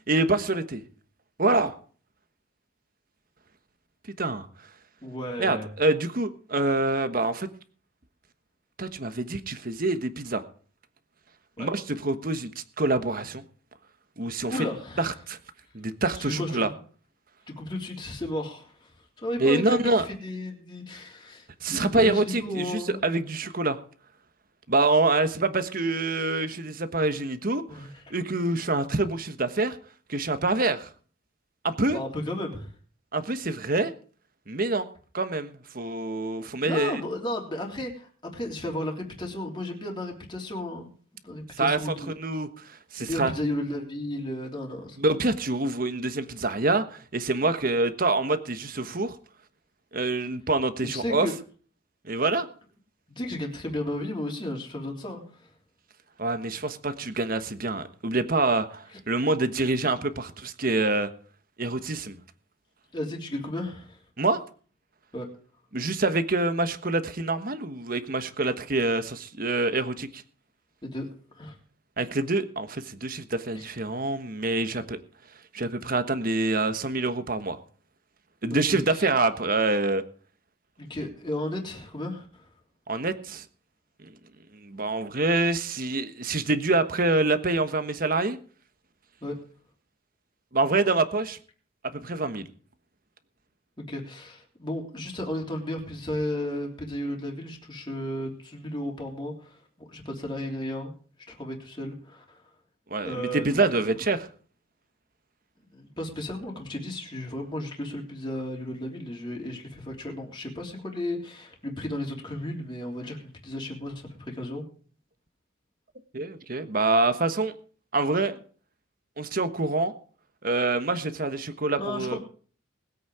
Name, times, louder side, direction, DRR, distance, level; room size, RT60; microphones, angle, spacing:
voice 1, 0.1-0.8 1.4-1.7 4.2-4.5 5.4-7.5 8.8-10.4 11.6-13.4 14.2-14.7 15.0-15.4 15.7-16.7 19.4-20.0 21.6-23.8 24.7-29.8 30.1-30.9 31.6-32.0 33.1-33.9 34.5-34.9 35.1-37.0 41.5-43.3 45.0-49.2 49.9-51.3 52.0-52.5 56.2-61.1 61.6-62.2 64.2-64.4 65.7-70.2 72.0-75.0 75.5-77.6 78.4-80.0 82.9-83.4 84.0-84.1 84.6-88.4 90.5-91.4 91.9-92.5 102.9-104.3 116.1-117.5 117.9-118.4 119.2-119.9 120.4-122.2, right 2 dB, 45° right, 11 dB, 1.3 m, -26 dB
voice 2, 5.0-5.7 11.6-11.7 14.5-15.1 16.1-16.8 17.5-23.0 27.7-28.0 30.3-30.4 31.9-32.7 36.6-40.9 41.2-42.1 43.0-45.0 50.8-51.3 53.1-55.5 58.9-59.0 62.9-64.0 65.1-65.3 70.8-71.1 71.3-71.6 73.5-73.7 78.5-79.1 80.8-82.5 89.2-89.4 93.8-100.9 101.3-102.5 103.0-103.5 105.7-114.6 121.8-122.2, left 1 dB, 20° left, 0 dB, 3.2 m, -34 dB
20.5 x 8.6 x 4.9 m, 0.43 s
head